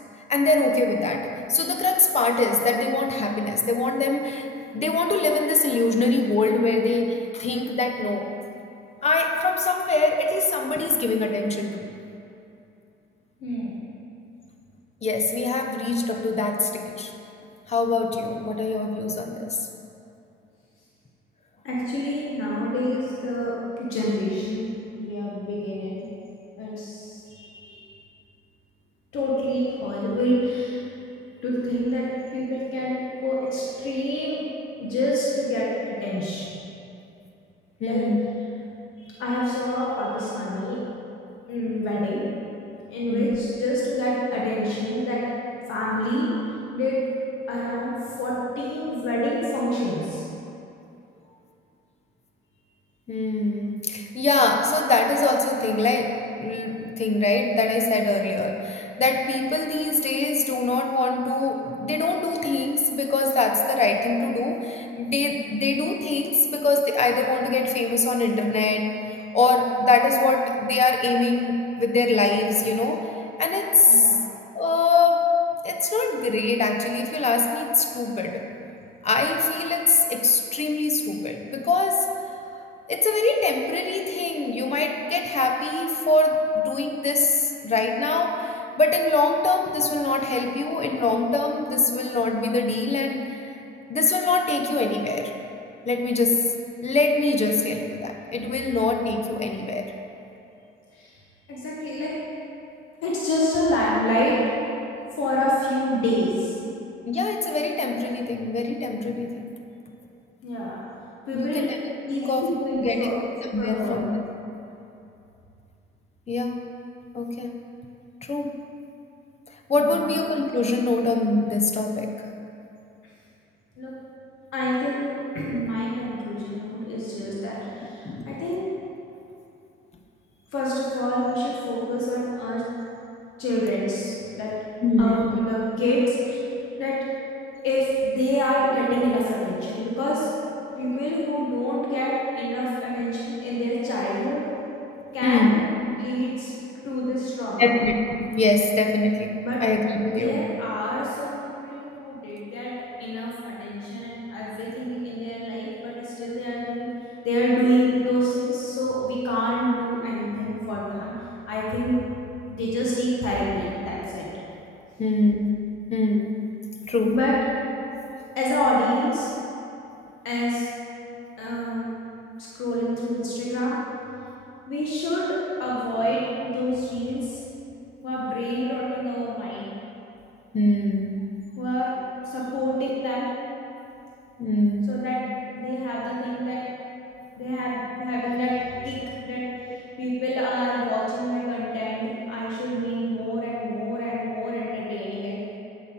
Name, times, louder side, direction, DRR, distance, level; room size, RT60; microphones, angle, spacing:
voice 1, 0.3-8.3 9.0-11.9 15.0-17.1 17.7-19.7 37.8-38.2 43.1-43.4 53.1-69.0 69.3-73.1 73.4-74.1 74.5-75.4 75.6-78.5 79.0-82.1 82.9-93.5 93.9-95.4 95.9-96.5 96.8-99.9 104.9-105.0 106.2-106.3 107.1-109.5 111.3-112.5 112.8-113.1 113.5-114.1 116.3-116.7 117.1-117.6 118.2-118.6 119.7-122.2 128.0-128.4 134.8-135.3 136.5-136.7 137.5-137.6 140.7-140.8 145.2-145.7 147.6-150.4 165.0-166.4 166.9-167.3 167.9-168.0 171.0-171.2 174.3-174.4 180.5-181.2 184.4-185.0 187.2-187.3, left 3 dB, 35° left, 5 dB, 0.9 m, -23 dB
voice 2, 13.4-13.7 21.6-23.5 23.8-24.7 25.0-26.0 26.6-27.9 29.1-30.8 31.4-34.4 34.8-36.5 37.8-38.1 39.0-40.8 41.5-42.2 42.9-45.2 45.7-46.3 46.7-47.0 47.5-50.2 73.9-74.2 101.0-101.1 101.5-102.2 103.0-104.3 105.2-106.6 110.4-110.8 111.3-111.7 112.0-113.1 113.6-114.0 119.8-120.1 123.8-124.0 124.5-125.1 125.3-128.7 130.5-132.6 133.4-134.5 135.0-136.4 136.8-137.0 137.6-140.3 140.8-144.4 145.1-145.7 146.0-146.5 146.8-147.7 149.4-149.6 150.1-152.7 153.0-161.1 161.5-162.0 162.5-164.3 167.1-167.3 168.3-169.3 170.2-170.7 171.4-171.9 172.4-173.8 174.7-177.4 178.0-179.7 181.6-181.9 182.2-183.3 184.9-185.2 185.5-186.6 187.4-189.4 189.7-195.4, left 1 dB, 90° left, -5 dB, 1.5 m, -27 dB
8.5 x 5.8 x 7.0 m, 2.7 s
cardioid pair, 90°, 20 cm